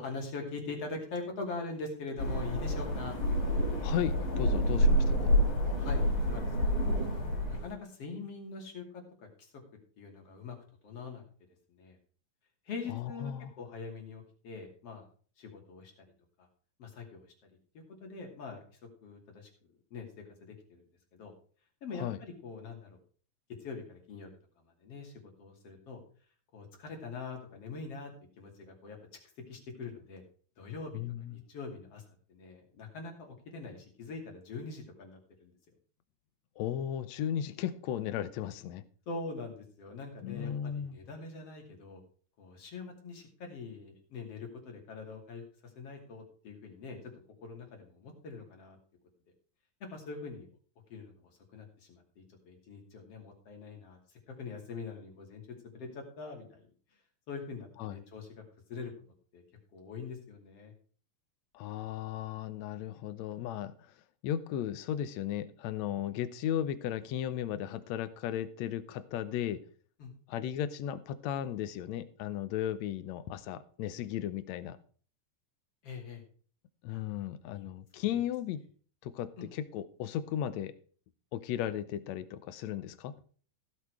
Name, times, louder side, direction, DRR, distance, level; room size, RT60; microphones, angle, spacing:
voice 1, 0.0-3.2 5.8-6.0 6.3-9.5 10.0-10.6 10.8-11.2 11.7-12.0 12.7-15.1 15.4-15.9 16.4-16.5 16.8-17.3 18.0-18.6 19.0-19.5 19.9-20.1 20.4-20.8 21.1-21.3 21.8-23.0 23.6-24.3 24.8-25.1 25.4-26.0 26.5-28.1 28.4-29.0 29.5-30.2 30.6-30.9 31.2-32.0 32.3-35.5 39.1-42.0 42.4-45.4 45.8-47.1 47.4-48.8 49.8-50.5 50.9-54.0 54.3-56.7 57.3-58.4 58.7-58.9 59.3-59.4 59.7-60.7 70.0-70.1 75.8-76.2 76.9-77.7 79.4-79.5, left 4 dB, 45° left, 2 dB, 3.3 m, -43 dB
sound 1, 2.2-7.7, equal, 60° left, 3.8 m, -28 dB
voice 2, 3.8-5.4 12.9-13.5 22.0-22.2 30.9-31.3 36.6-38.8 40.2-41.0 57.8-58.0 61.5-63.7 64.2-69.6 70.3-74.8 76.8-78.6 79.0-80.7 81.3-83.1, left 10 dB, 75° left, 13 dB, 1.6 m, -35 dB
15.5 x 6.6 x 4.7 m, 0.43 s
omnidirectional pair, 4.1 m